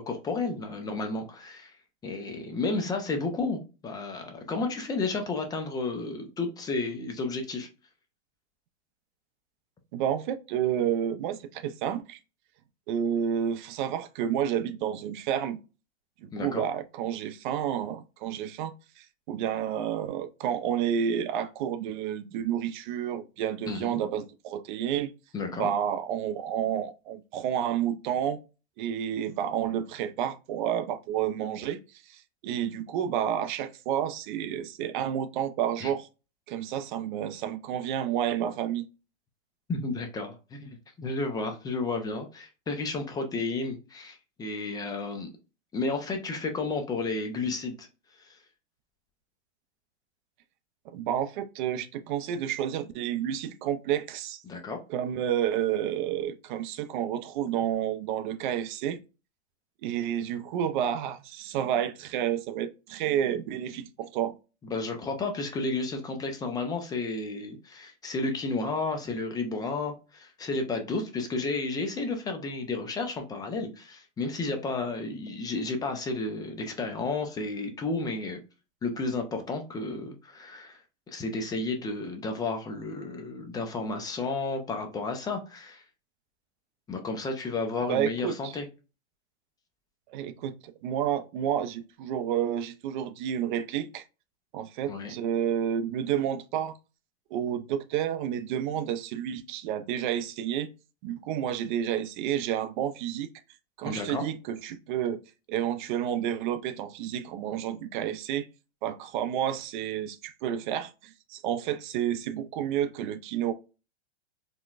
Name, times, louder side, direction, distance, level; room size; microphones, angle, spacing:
voice 1, 0.0-1.7 2.0-7.7 16.3-16.6 23.7-24.0 25.3-25.7 35.8-35.9 39.7-45.3 45.7-47.9 48.2-48.4 54.5-54.8 64.6-78.4 78.8-80.8 81.1-85.8 86.9-88.7 94.9-95.1 103.8-104.2, left 3 dB, 10° left, 0.4 m, -32 dB
voice 2, 9.9-12.2 12.9-15.6 16.2-25.1 25.5-28.4 28.8-31.8 32.1-36.1 36.5-38.9 50.9-54.4 54.9-59.0 59.8-64.4 87.9-88.5 90.1-94.0 94.5-96.8 97.3-100.7 101.0-103.3 103.8-105.2 105.5-108.5 108.8-113.5, right 9 dB, 45° right, 0.5 m, -30 dB
4.0 x 2.2 x 2.4 m
hypercardioid pair, 115°, 35 cm